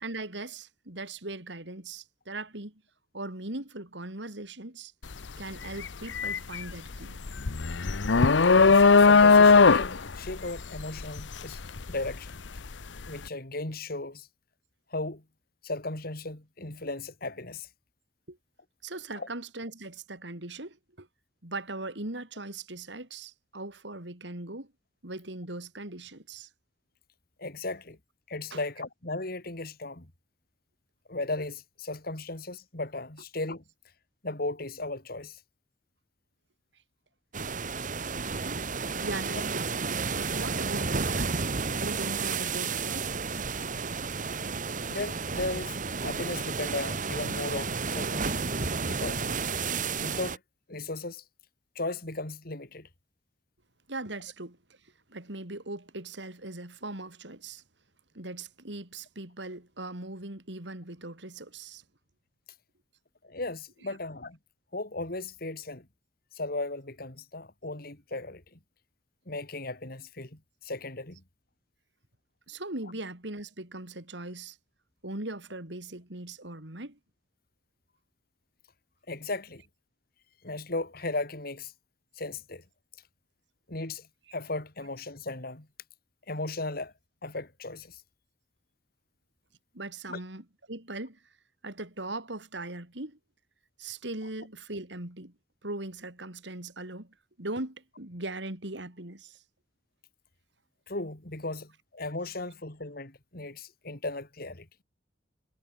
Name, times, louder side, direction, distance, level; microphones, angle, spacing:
voice 1, 0.0-2.8 3.1-4.9 5.4-7.2 18.3-18.4 18.8-21.1 21.4-24.7 25.0-26.5 28.5-28.6 39.0-41.4 41.8-43.1 53.9-54.6 55.1-57.6 58.1-61.8 63.8-64.0 72.5-74.6 75.0-77.0 89.7-91.2 91.6-93.2 93.8-95.3 95.6-99.4, right 2 dB, 70° right, 4.0 m, -39 dB
sound 1, 5.0-5.3 5.7-12.7, left 4 dB, 80° left, 0.9 m, -19 dB
voice 2, 8.5-11.6 11.9-12.4 13.1-14.3 14.9-15.2 15.6-17.7 19.1-19.3 27.4-28.0 28.3-30.1 31.1-33.6 34.2-35.4 44.9-49.3 50.0-50.4 50.7-51.2 51.7-52.9 63.2-64.4 64.7-65.9 66.3-68.6 69.3-71.2 79.1-79.6 80.4-81.7 82.2-82.6 83.7-84.1 84.3-85.7 86.3-86.9 87.2-88.0 90.1-90.2 100.9-104.7, left 2 dB, 55° left, 3.0 m, -36 dB
sound 2, 37.3-50.4, right 4 dB, 45° right, 1.6 m, -32 dB
head